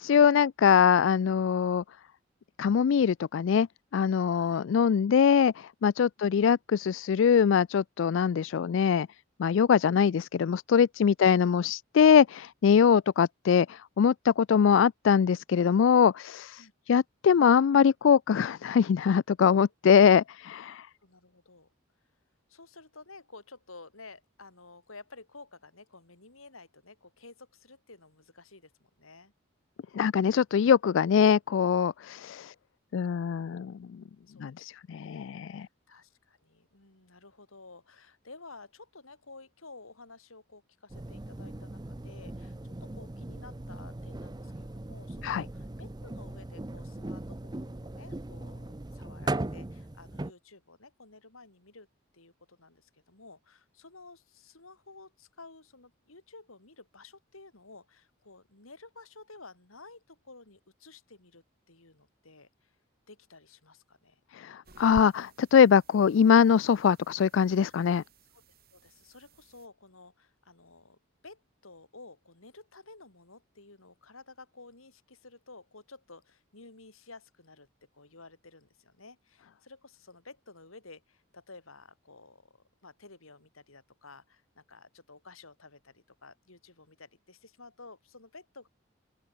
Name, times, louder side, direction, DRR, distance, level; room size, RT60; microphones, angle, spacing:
voice 1, 0.0-1.8 2.6-3.7 3.9-9.1 9.4-20.9 29.9-32.5 32.9-33.8 34.4-35.7 45.2-45.4 64.3-68.0, left 7 dB, 65° left, 0.3 m, -23 dB
voice 2, 4.3-4.7 6.2-6.3 16.6-16.7 21.0-21.7 22.5-29.3 34.3-51.9 52.1-62.8 63.1-64.2 68.3-68.4 68.7-71.0 71.2-77.7 77.9-88.7, left 3 dB, 85° left, 3.7 m, -52 dB
sound 1, 40.9-50.3, right 2 dB, 20° right, 0.6 m, -39 dB
sound 2, 64.6-69.7, right 1 dB, 45° right, 6.9 m, -50 dB
open air
head